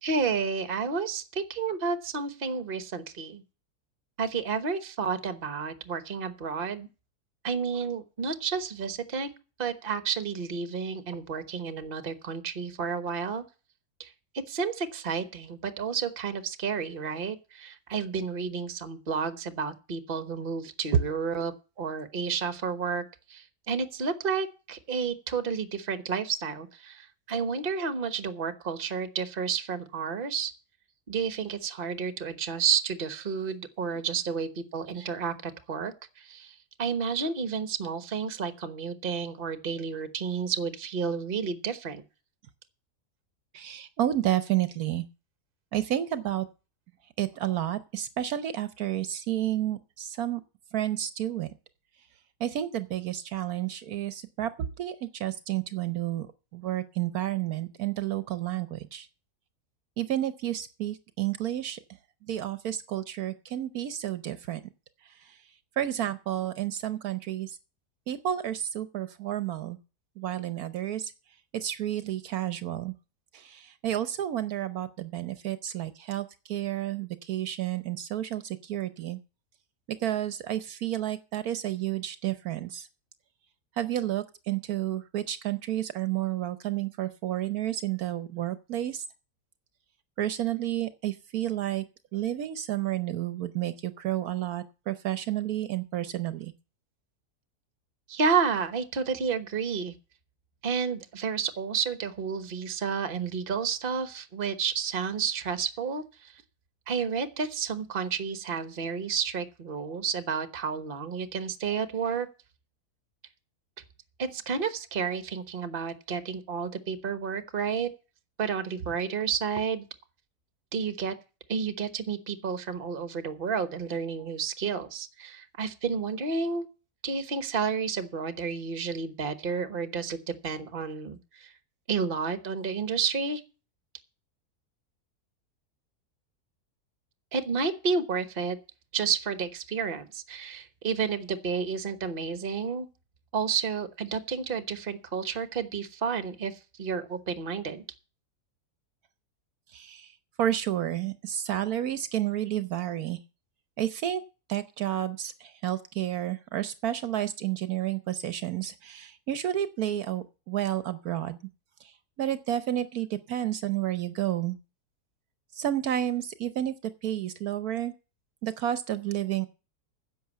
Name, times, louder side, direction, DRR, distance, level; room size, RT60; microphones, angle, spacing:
voice 1, 0.0-3.4 4.2-6.9 7.4-9.3 9.6-13.4 14.0-14.1 14.5-23.0 23.3-30.5 31.1-42.0 98.1-99.9 100.6-106.3 106.9-112.3 114.2-117.9 118.4-119.8 120.7-121.1 121.5-126.7 127.0-131.5 131.9-133.4 137.3-138.6 138.9-142.9 143.3-147.8, right 6 dB, 40° right, 11 dB, 1.1 m, -31 dB
voice 2, 43.5-45.0 45.7-46.5 47.2-50.4 50.7-51.5 52.4-54.5 54.8-56.3 56.5-59.1 60.0-61.8 62.3-64.6 65.8-67.6 68.1-69.8 70.2-71.1 71.5-72.9 73.3-79.2 80.0-82.9 83.8-89.0 90.2-91.8 92.1-96.5 149.7-150.1 150.4-153.2 153.8-154.2 154.5-161.4 162.2-164.6 165.6-167.9 168.4-169.5, right 12 dB, 70° right, 13 dB, 1.2 m, -31 dB
10.5 x 7.0 x 8.2 m, 0.33 s
omnidirectional pair, 1.7 m